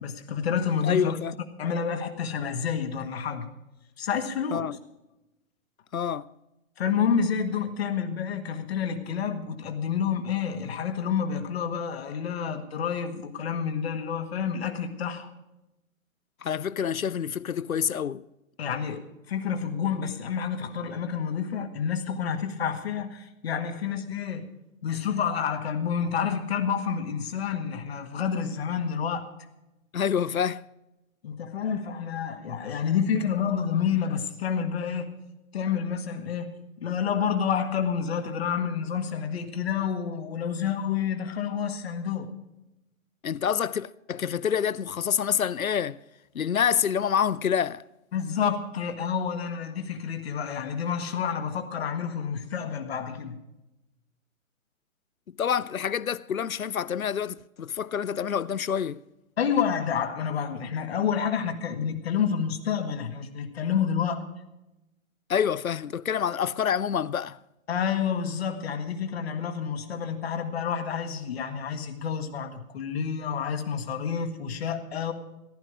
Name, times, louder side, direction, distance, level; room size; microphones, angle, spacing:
voice 1, 0.0-1.2 1.6-3.5 4.0-4.7 6.8-15.3 18.6-24.4 24.8-29.3 31.2-35.1 35.5-36.5 36.8-42.3 48.1-53.4 59.4-64.2 67.7-75.1, left 7 dB, 50° left, 1.7 m, -29 dB
voice 2, 0.8-1.3 4.5-4.8 5.9-6.3 16.4-18.2 29.9-30.7 43.2-46.0 46.3-47.9 55.4-59.0 65.3-67.4, left 8 dB, 85° left, 0.6 m, -27 dB
15.0 x 11.5 x 5.0 m
figure-of-eight pair, 125°, 41 cm